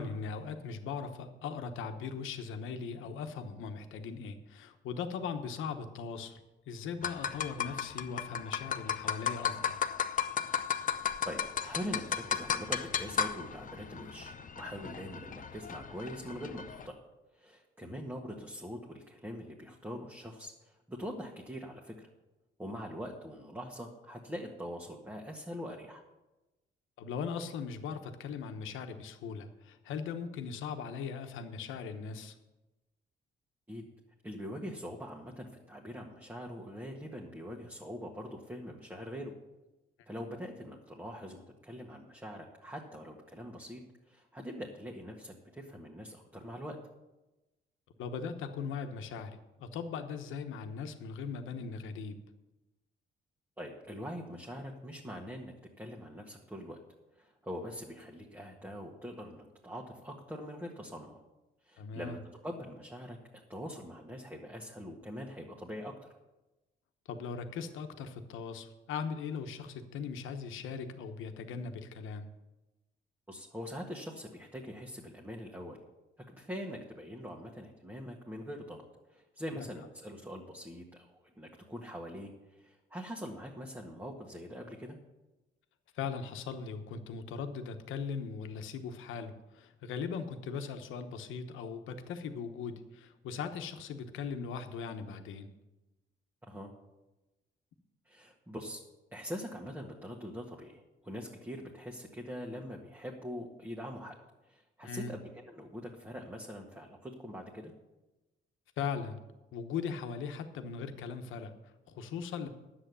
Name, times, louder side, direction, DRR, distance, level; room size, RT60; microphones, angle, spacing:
voice 1, 0.0-6.4 6.7-9.8 15.0-15.1 27.0-32.4 48.0-52.2 61.8-62.2 67.1-72.3 85.9-95.5 104.8-105.2 108.8-109.2 109.5-112.5, left 6 dB, 85° left, 7 dB, 1.1 m, -39 dB
sound 1, 7.0-16.9, left 8 dB, 40° left, 0.7 m, -35 dB
voice 2, 11.2-17.0 17.3-22.1 22.6-26.0 33.7-33.9 34.2-39.3 40.0-43.8 44.1-46.8 53.6-56.8 57.1-61.2 61.6-62.2 62.4-63.2 63.5-65.9 73.3-75.8 76.3-78.8 79.1-85.0 96.4-96.7 98.0-98.8 99.1-104.2 104.4-107.7, equal, 10° right, -1 dB, 1.5 m, -43 dB
10.5 x 8.0 x 6.9 m, 1.0 s
cardioid pair, 90°, 20 cm